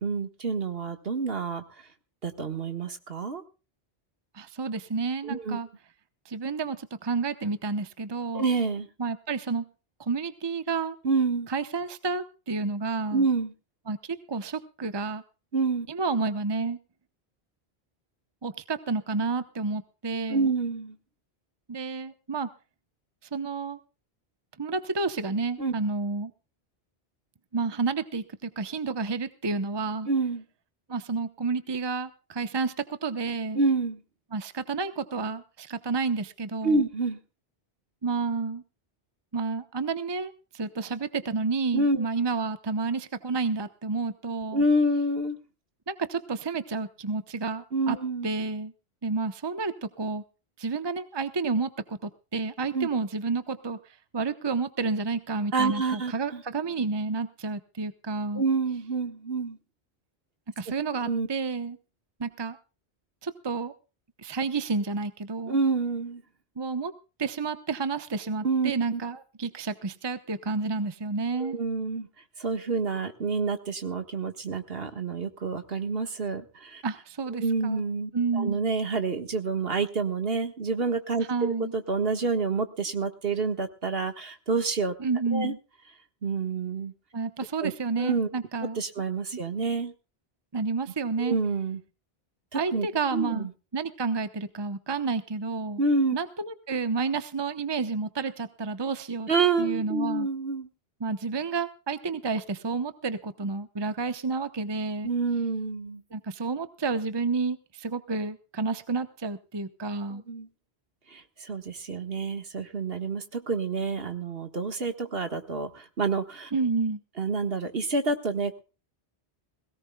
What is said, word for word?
うん、っていうのはどんなだと思いますか？あ、そうですね。なんうん。か、自分でもちょっと考えてみたんですけど、ええ。まあ、やっぱりそのコミュニティがうん。解散したっていうのが、うん。まあ、結構ショックが、うん。今思えばね、大きかったのかなって思っうて、ん。で、まあ、その友達同士がね、うん。あの、まあ、離れていくというか、頻度が減るっていうのは、うん。まあ、そのコミュニティが解散したことで、うん。まあ、仕方ないことは仕方ないんですけうんど、うん。まあ、まあ、あんなにね、ずっと喋ってたのに、うん。まあ、今はたまにしか来ないんだって思ううと、ーん。なんかちょっと責めちゃう気持ちがうあっん。て、で、まあ、そうなるとこう、自分がね、相手に思ったことって、相手うん。も自分のこと悪く思ってるんじゃないかみあたいな、こう、かがあ。鏡にね、なっちゃうっていうか、うん、ふんふん。なんかそそういうのがあっうん。て、なんか、ちょっと猜疑心じゃないけど、うんうん。もう持ってしまって話してしまっうん。て、なんかギクシャクしちゃうっていう感じなんですよね。うん、そういう風なになってしまう気持ち、なんか、あの、よくわかります。あ、そうでうすか。ん、うん。あのね、やはり自分も相手もね、自分が感じてるこはい。とと同じように思ってしまっているんだったら、どうしようとうんうかん。ね、うん、ま、やっぱそうでちょっと、すよね。うん、なんか、思ってしまいますよね。なりますようね。ん。特に相手が、まあ、うん、何考えてるかわかんないけど、うん、なんとなくマイナスのイメージ持たれちゃったらどうしようっうていん、うのは、うんま、自分が相手に対してそう思ってることの裏返しなわけで、うん。なんかそう思っちゃう自分にすごく悲しくなっちゃうっていうか、うん。そうですよね。そういう風になります。特にね、あの、同性とかだと、ま、あの、うんうん。あ、なんだろう、異性だとね、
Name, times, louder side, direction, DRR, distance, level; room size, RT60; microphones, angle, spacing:
voice 1, 0.0-1.6 2.2-3.4 5.2-5.6 8.3-8.9 11.0-11.5 13.1-13.5 15.5-15.9 20.3-21.0 25.6-25.7 30.1-30.4 33.5-34.0 36.6-37.2 41.7-42.1 44.5-45.4 47.7-48.3 52.7-52.9 55.5-56.4 58.4-59.6 61.1-61.3 65.5-66.2 68.4-69.0 71.4-72.1 72.4-76.8 77.4-84.9 85.3-85.5 86.2-86.9 87.6-87.7 88.0-88.3 88.8-89.9 91.2-91.8 92.5-92.9 93.1-93.5 95.8-96.2 99.3-100.7 105.0-106.0 110.1-110.5 111.1-116.5 117.2-118.6, right 3 dB, 60° right, 7 dB, 1.7 m, -28 dB
voice 2, 4.3-5.7 6.3-8.5 9.0-9.6 10.0-10.9 11.5-13.3 13.9-15.2 15.9-16.8 18.4-20.5 21.7-22.5 23.3-23.8 24.6-26.3 27.5-30.1 30.9-33.6 34.3-36.9 38.0-38.6 39.3-44.6 45.9-48.0 48.2-48.7 49.0-50.2 50.6-53.8 54.1-58.4 60.6-61.8 62.2-62.6 63.2-63.7 64.2-65.6 66.6-66.9 67.2-71.6 76.8-77.8 78.1-78.6 81.3-81.7 85.0-85.6 87.1-88.8 89.3-89.4 90.5-91.4 92.5-95.8 96.1-99.3 99.6-100.3 101.0-105.1 106.1-110.2 116.5-117.0, right 4 dB, 25° right, 10 dB, 0.9 m, -30 dB
21.0 x 17.5 x 2.3 m, 0.33 s
omnidirectional pair, 1.1 m